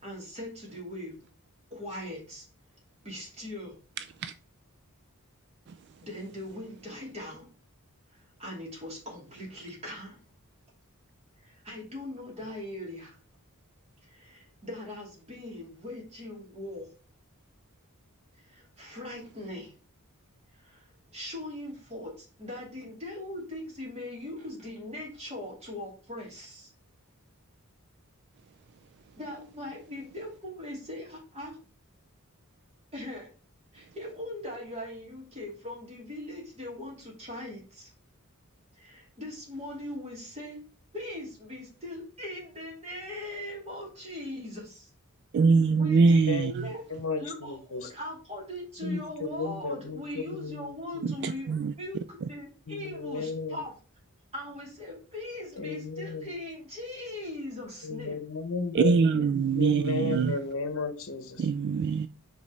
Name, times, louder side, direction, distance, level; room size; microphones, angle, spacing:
voice 1, 0.0-1.1 1.7-2.5 3.0-3.7 6.0-7.5 8.1-10.2 11.4-13.2 14.0-16.9 18.4-19.8 20.6-26.7 29.2-31.6 32.9-33.3 33.7-37.9 38.7-40.6 40.9-44.9 45.8-46.8 47.2-53.8 54.3-58.2, left 1 dB, 30° right, 2.8 m, -40 dB
voice 2, 45.3-46.7 51.0-51.7 58.7-60.4 61.4-62.1, right 4 dB, 50° right, 0.3 m, -23 dB
voice 3, 46.9-47.9 48.8-51.1 52.7-53.6 55.6-56.3 57.8-59.2 59.5-61.4, left 4 dB, 65° left, 0.9 m, -34 dB
5.1 x 4.1 x 5.4 m
head